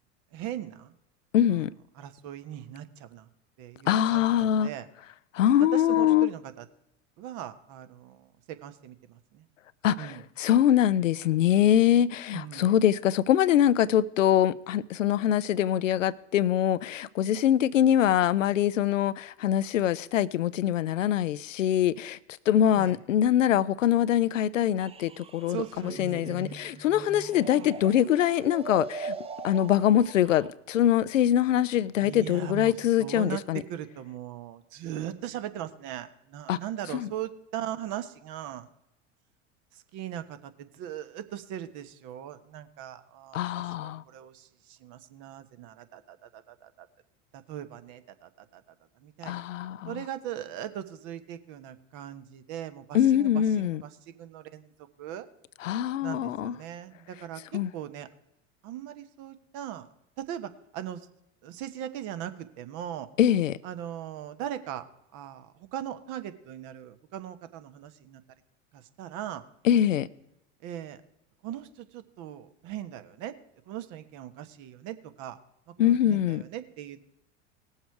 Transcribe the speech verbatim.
変な、あの、うん。争いになっちゃうなっていうのがあったのあで、あ、あ私その一人のあ。方は、あの、静観して見てますね。あ、うん。そうなんですね。うん。そうですか。そこまでなんかちょっと、はその話で盛り上がっても、ご自身的にはあまりその話はしたい気持ちにはならないし、ちょっとまあ、ええ。なんなら他の話題に変えたいなっていうところかもしそうそう。れないですがね。その話で大体どれぐらいなんか、あの場が持つというか、その政治の話で大体どれいや、もうぐらい続いちゃそうなってうんですかね？くるともう、ずーっと喋ってますね。ななあ、んだろう、そうそういった話が好きな方ってずーっとしてるでしょ。なんか、あー私はあこれをしします。なぜなら、だだだだだだだだ、例えばね、だだだだだだだ、みたいな。それあ、ああ。がずーっと続いていくような感じで、もうバッうんシングバッシングバッうん。シングの連続なんですよああ、ね。だからそう。結構ね、あんまりそういった、例えば、あの、政治だけじゃなくても、ええ。あの、誰か、あ、他のターゲットになる他の方の話になったりとかしたら、ええ。えーこの人ちょっと変だよねって、この人の意見おかしいよねとか、まあ、うこの人変だよん。ねっていう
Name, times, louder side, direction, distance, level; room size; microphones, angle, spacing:
voice 1, 0.3-1.0 1.5-1.7 2.0-3.3 3.6-4.9 5.6-6.7 7.2-9.5 9.9-10.2 12.3-12.7 22.8-23.0 25.5-26.4 27.5-27.8 31.7-33.4 33.7-38.7 39.7-46.9 47.3-48.6 49.0-49.4 49.8-54.7 55.0-55.3 56.0-58.1 58.6-59.9 60.2-61.1 61.4-63.1 63.6-64.8 65.1-68.2 68.7-69.4 70.6-71.0 71.4-73.3 73.7-75.4 75.8-77.0, right 11 dB, 55° right, 1.2 m, -39 dB
voice 2, 1.3-1.7 3.9-4.7 5.3-6.3 9.8-22.2 22.5-25.6 26.0-29.1 29.4-33.6 36.5-36.6 36.9-37.1 43.3-44.0 49.2-49.9 52.9-53.8 55.6-56.5 57.5-57.7 63.2-63.6 69.6-70.1 75.8-76.4, left 11 dB, 85° left, 0.5 m, -23 dB
sound 1, 24.8-30.5, right 4 dB, 15° right, 0.7 m, -40 dB
18.0 x 7.2 x 4.7 m
hypercardioid pair, 85°, 37 cm